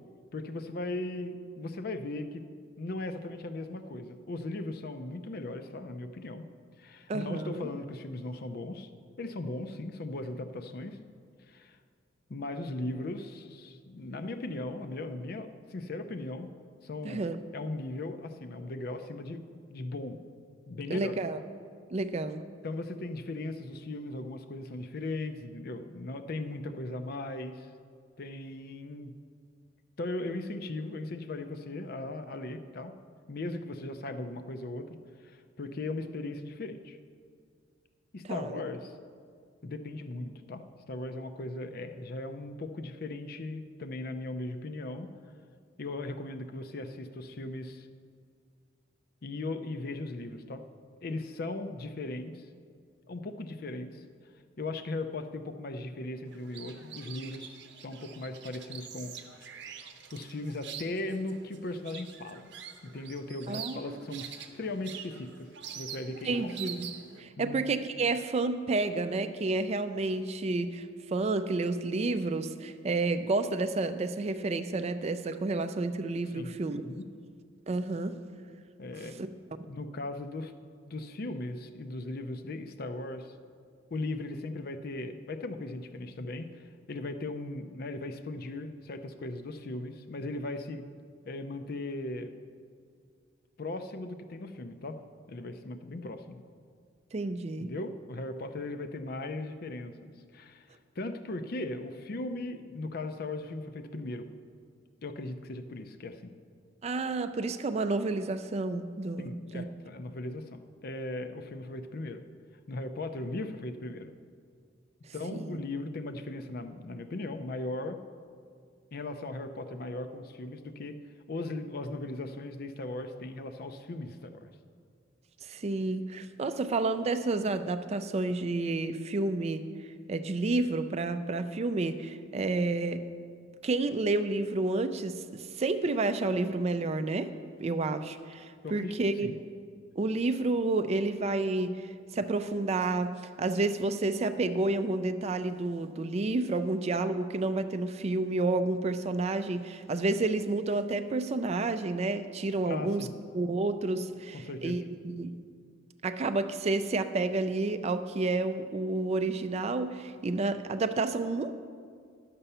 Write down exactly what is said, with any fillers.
Porque você vai, você vai ver que não é exatamente a mesma coisa. Os livros são muito melhores, tá? Na minha opinião. Uhum. Não estou falando que os filmes não são bons. Eles são bons, sim, são boas adaptações. Mas os livros, na minha opinião, a minha, a minha sincera opinião, são, uhum. é um nível acima, é um degrau acima de, de bom. Bem melhor. Legal, legal. Então você tem diferenças nos filmes, algumas coisas são diferentes, entendeu? Não tem muita coisa a mais. Tem... Então eu, eu incentivo, eu incentivaria você a, a ler e tal, mesmo que você já saiba alguma coisa ou outra, porque é uma experiência diferente. Star tá. Wars depende muito, tá? Star Wars é uma coisa, é, já é um pouco diferente também na minha humilde opinião. Eu recomendo que você assista os filmes e, e veja os livros, tá? Eles são diferentes, um pouco diferentes. Eu acho que Harry Potter tem um pouco mais de diferença entre um e outro. Os livros são um pouco mais parecidos com os filmes, até no que o personagem fala, entendeu? Tem algumas ah. falas que são extremamente específicas. Você vai ver que Entendi. É porque quem é fã pega, né? Quem é realmente fã, que lê os livros, é, gosta dessa, dessa referência, né? Dessa correlação entre o livro e o filme. Uhum. É, no caso do, dos filmes e dos livros de Star Wars, o livro ele sempre vai ter, vai ter uma coisa diferente também. Ele vai ter um, né, ele vai expandir certas coisas dos filmes, mas ele vai se é, manter próximo do que tem no filme, tá? Ele vai se manter bem próximo. Entendi. Entendeu? O Harry Potter ele vai ter mais diferenças. Tanto porque o filme, no caso do Star Wars, o filme foi feito primeiro. Eu acredito que seja por isso que é assim. Ah, por isso que é uma novelização do... Sim, é a novelização. É, o filme foi feito primeiro. No Harry Potter, o livro foi feito primeiro. Então, Sim. o livro tem uma diferença, na, na minha opinião, maior em relação ao Harry Potter, maior com os filmes do que os, as novelizações de Star Wars têm em relação aos filmes de Star Wars. Sim. Nossa, falando dessas adaptações de filme, é, de livro para filme, é, quem lê o livro antes sempre vai achar o livro melhor, né? Eu acho. Porque o livro, ele vai se aprofundar, às vezes você se apegou em algum detalhe do, do livro, algum diálogo que não vai ter no filme, ou algum personagem, às vezes eles mudam até personagem, né? Tiram ah, alguns com outros, e, e acaba que você se apega ali ao que é o, o original, e na adaptação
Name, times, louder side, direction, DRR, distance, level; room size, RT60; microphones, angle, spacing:
voice 1, 0.3-2.4 2.8-6.5 6.8-8.9 9.2-11.0 11.5-11.8 12.3-16.5 16.8-17.2 17.5-20.2 20.7-21.1 22.6-27.7 28.2-29.1 30.0-33.0 33.3-37.0 38.1-38.9 39.6-45.1 45.8-47.9 49.2-50.6 51.0-52.5 53.1-54.0 54.6-59.6 60.1-62.4 62.8-65.5 65.7-66.5 67.4-67.7 76.3-77.1 78.8-79.2 79.7-80.5 80.9-83.3 83.9-90.8 91.3-92.3 93.6-95.0 95.3-96.4 97.6-100.7 101.0-104.3 105.0-106.3 109.2-112.2 112.7-114.1 115.1-118.0 118.9-121.0 121.3-124.5 138.6-139.4 152.6-153.1 154.3-154.8, left 2 dB, 50° left, 8 dB, 0.5 m, -38 dB
voice 2, 7.1-7.7 17.0-17.4 20.9-21.4 21.9-22.4 38.3-38.6 63.5-64.2 66.2-66.9 67.2-70.9 71.1-76.8 77.7-78.1 97.1-97.7 106.8-109.6 115.3-115.6 125.4-129.6 130.1-133.0 133.6-137.3 137.6-139.3 140.0-141.8 142.1-153.1 153.3-155.4 156.0-161.5, right 3 dB, 35° right, 10 dB, 0.4 m, -30 dB
sound 1, 56.3-67.2, right 8 dB, 65° right, 0.7 m, -45 dB
11.0 x 6.8 x 5.6 m, 2.2 s
head